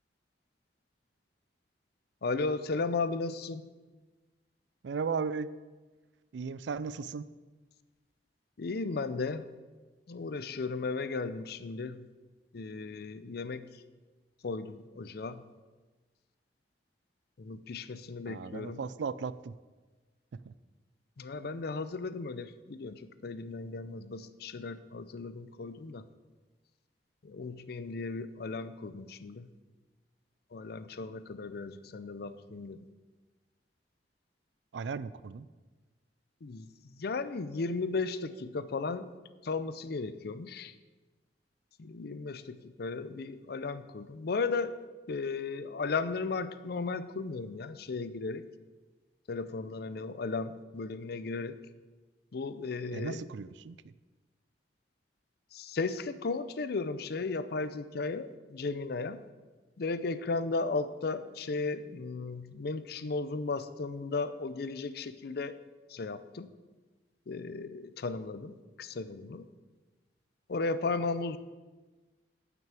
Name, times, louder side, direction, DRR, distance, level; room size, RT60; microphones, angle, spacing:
voice 1, 2.2-3.6 8.6-9.5 10.1-12.1 12.5-13.7 14.4-15.4 17.4-18.8 21.2-26.0 27.2-29.5 30.5-32.8 36.4-36.7 37.0-39.1 39.4-40.7 41.8-44.8 45.1-48.4 49.3-51.6 52.3-53.2 55.5-59.2 59.8-65.6 65.9-66.5 67.3-69.5 70.5-71.4, left 3 dB, 60° left, 13 dB, 0.5 m, -35 dB
voice 2, 4.8-5.5 6.3-7.3 18.3-19.5 20.5-20.6 34.7-35.5 52.9-53.8, right 5 dB, 85° right, 16 dB, 0.4 m, -36 dB
9.0 x 6.0 x 7.4 m, 1.3 s
head